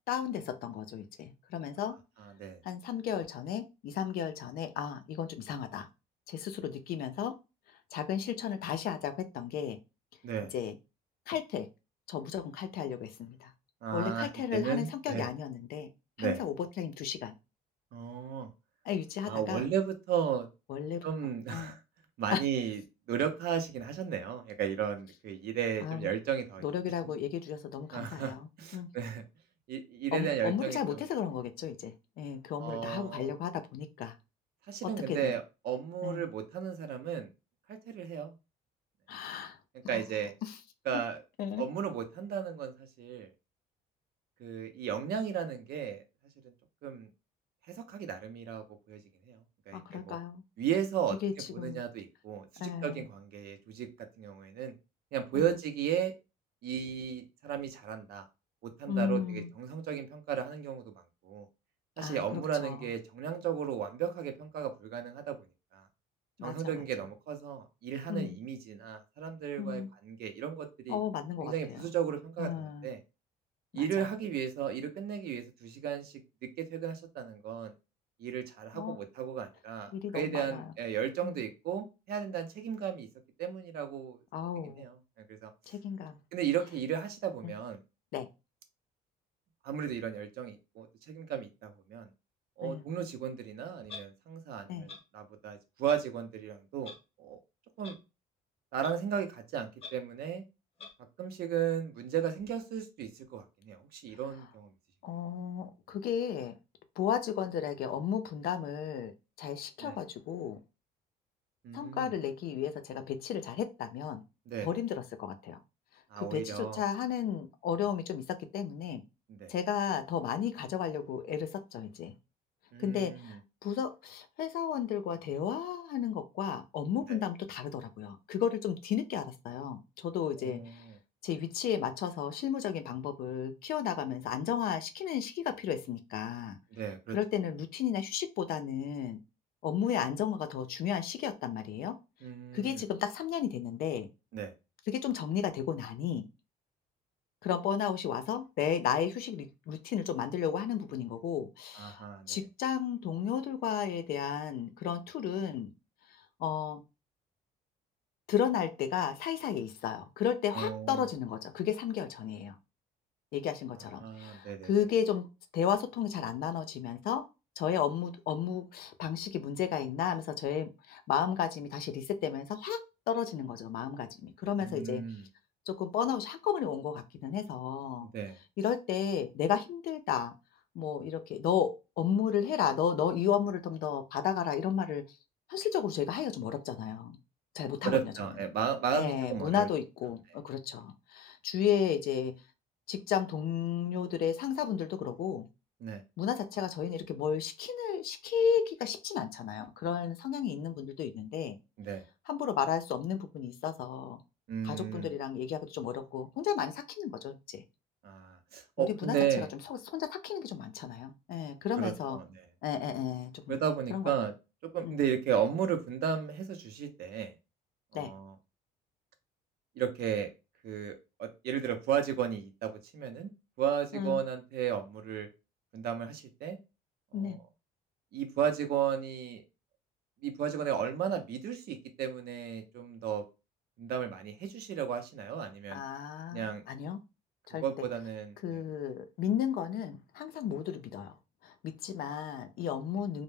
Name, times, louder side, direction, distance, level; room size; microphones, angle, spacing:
voice 1, 0.1-2.0 2.6-5.9 6.3-7.4 7.9-9.8 10.5-10.8 11.3-11.7 12.1-13.5 13.9-15.9 16.2-17.3 18.8-19.7 20.7-21.1 21.5-21.7 22.3-22.4 25.8-26.1 26.6-28.5 28.7-28.9 30.1-34.2 34.8-35.3 36.0-36.2 39.1-39.6 39.9-40.0 40.4-40.6 40.9-41.0 41.4-41.6 49.7-50.4 51.2-51.8 52.6-53.1 55.3-55.6 58.9-59.5 62.0-62.9 66.4-66.6 68.1-68.4 69.6-69.9 70.9-71.8 72.4-72.9 73.7-74.1 78.7-79.0 79.9-80.6 81.2-81.4 84.3-84.8 85.7-86.2 87.4-87.5 88.1-88.3 92.6-92.8 94.7-94.9 105.0-106.6 107.0-109.1 109.4-110.6 111.7-114.2 114.6-115.6 116.2-119.0 119.5-122.1 122.8-130.8 131.2-136.6 137.1-139.2 139.6-141.9 142.5-144.1 144.9-146.2 147.4-155.7 156.1-156.8 158.3-162.5 163.3-165.3 165.5-167.3 167.6-175.0 175.7-178.1 178.6-180.3 180.8-185.0 185.5-187.2 187.5-188.1 188.9-192.4 192.9-195.5 196.2-201.6 202.3-204.2 204.6-207.6 208.8-212.2 212.6-213.6 213.9-214.1 214.8-215.1 217.9-218.1 223.9-224.2 227.1-227.4 235.7-237.0 237.5-237.9 238.4-241.1 241.4-243.2, left 9 dB, 65° left, 0.4 m, -33 dB
voice 2, 2.2-2.6 10.2-10.5 13.8-15.3 16.2-16.4 17.9-18.5 19.3-20.5 21.0-21.8 22.2-22.8 23.1-26.7 27.0-27.1 27.9-29.2 29.7-31.0 32.6-33.3 34.7-37.3 37.7-38.3 39.9-40.3 40.9-41.2 41.6-43.3 44.4-46.0 46.8-47.1 47.9-49.0 49.3-49.4 49.7-50.2 50.6-51.2 51.5-53.9 54.2-54.7 55.1-56.1 56.6-58.2 58.6-60.8 61.2-61.5 62.0-65.4 65.7-65.8 66.4-71.0 71.4-73.0 73.7-76.1 76.6-77.7 78.2-83.1 83.4-84.2 84.7-84.9 85.4-85.5 86.3-87.8 89.6-92.1 92.6-96.9 97.2-97.4 97.8-98.0 98.7-100.4 101.2-104.7 109.8-110.0 111.6-112.1 114.5-114.7 116.1-116.8 119.3-119.5 122.7-123.4 127.1-127.2 130.4-130.7 136.7-137.1 142.2-142.8 144.3-144.5 151.8-152.4 160.5-161.1 164.0-164.7 174.6-175.2 178.0-178.4 187.8-189.7 195.8-196.0 201.8-202.0 204.5-205.1 208.0-209.5 211.8-212.2 213.5-214.3 214.7-217.3 217.9-218.3 219.8-220.3 220.6-223.3 223.6-225.3 225.7-226.6 227.1-227.4 228.1-229.4 230.2-233.2 233.8-235.8 236.3-236.6 237.5-238.6, right 8 dB, 65° right, 0.6 m, -34 dB
Clock, 93.9-94.0 94.9-95.0 95.9-96.0 96.8-96.9 97.8-97.9 98.8-98.9 99.8-99.9 100.8-100.9, left 4 dB, 35° left, 0.8 m, -44 dB
2.1 x 2.1 x 3.1 m
cardioid pair, 110°, 17 cm